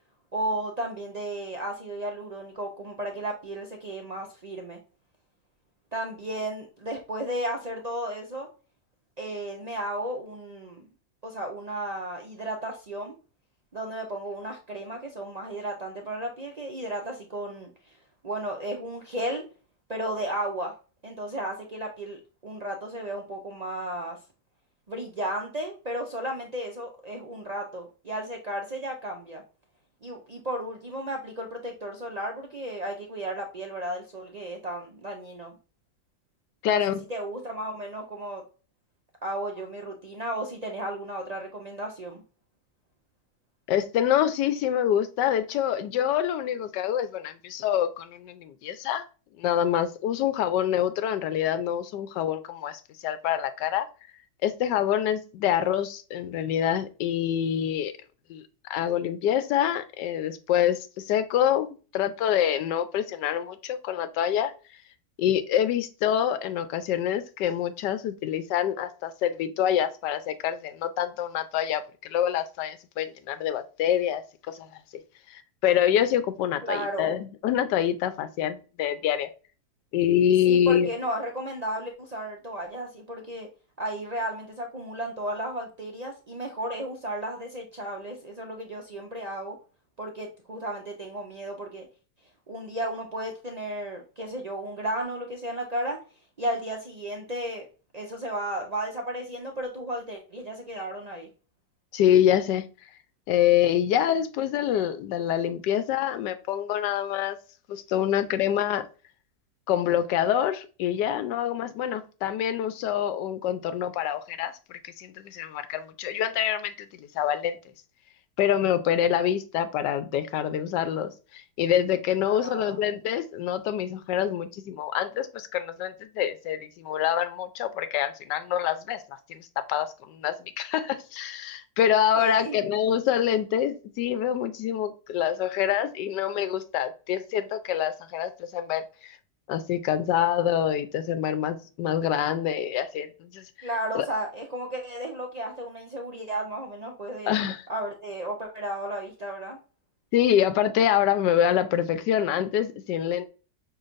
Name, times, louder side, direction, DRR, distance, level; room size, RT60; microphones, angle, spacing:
voice 1, 0.3-4.8 5.9-8.5 9.2-10.9 11.2-13.2 13.7-18.0 18.2-19.4 19.9-20.7 21.0-24.2 24.9-29.4 30.0-35.6 36.7-36.8 37.1-38.4 39.2-42.2 76.6-77.1 80.4-83.5 83.8-89.6 90.0-91.9 92.5-96.0 96.4-97.7 97.9-101.3 122.3-122.8 132.2-132.6 143.6-147.3 147.7-149.6, right 1 dB, 60° right, 1 dB, 0.4 m, -34 dB
voice 2, 36.6-37.0 43.7-49.0 49.4-53.9 54.4-57.9 58.3-58.4 58.7-64.5 65.2-74.7 75.3-79.3 79.9-80.9 101.9-102.6 103.3-107.4 107.7-108.9 109.7-117.6 118.4-129.0 129.3-139.2 139.5-143.7 143.9-144.1 147.3-147.6 150.1-153.3, left 10 dB, 85° left, 11 dB, 1.3 m, -26 dB
5.6 x 3.2 x 2.5 m, 0.35 s
omnidirectional pair, 1.8 m